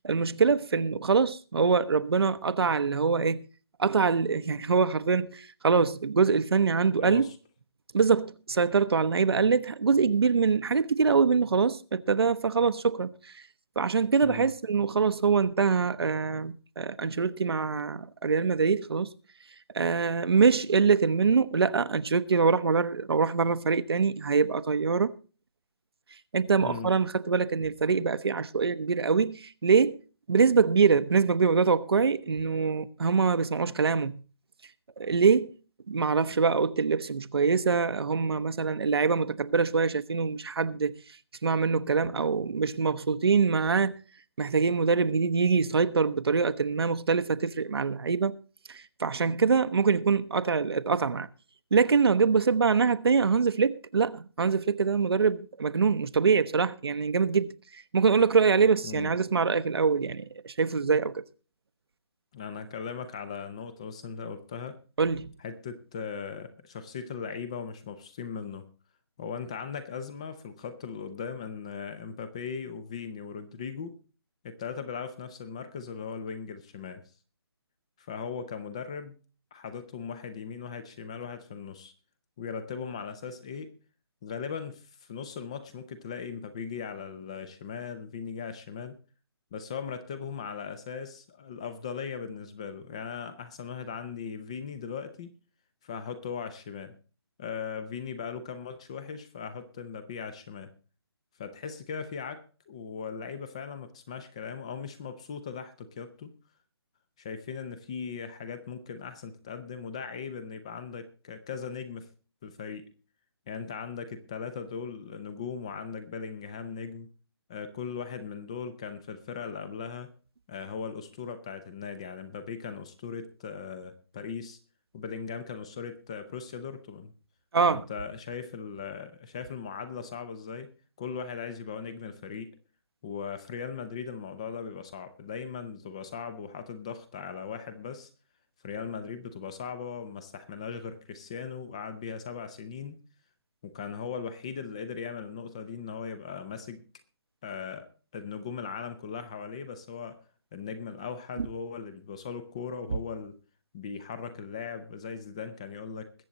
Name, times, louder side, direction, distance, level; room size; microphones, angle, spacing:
voice 1, 0.0-3.4 3.8-7.2 7.9-13.1 13.8-19.1 19.7-25.1 26.3-30.0 30.3-34.1 35.0-35.5 35.9-41.0 41.4-43.9 44.4-48.4 48.7-51.3 51.7-61.2 65.0-65.3 127.5-127.8 151.4-151.5, right 5 dB, 65° right, 1.0 m, -24 dB
voice 2, 7.0-7.3 14.2-14.5 26.6-26.9 58.8-59.1 62.3-64.8 65.4-68.6 69.2-74.0 74.4-77.0 78.0-79.2 79.5-81.9 82.4-83.7 84.2-89.0 89.5-95.3 95.8-96.9 97.4-100.7 101.4-106.3 107.2-112.1 112.4-112.9 113.5-117.1 117.5-120.1 120.5-124.6 124.9-127.1 127.7-130.7 131.0-132.6 133.0-138.1 138.6-143.0 143.6-146.8 147.4-150.2 150.5-153.4 153.7-156.1, left 6 dB, 15° left, 0.6 m, -38 dB
21.0 x 7.5 x 4.0 m
hypercardioid pair, 175°, 14 cm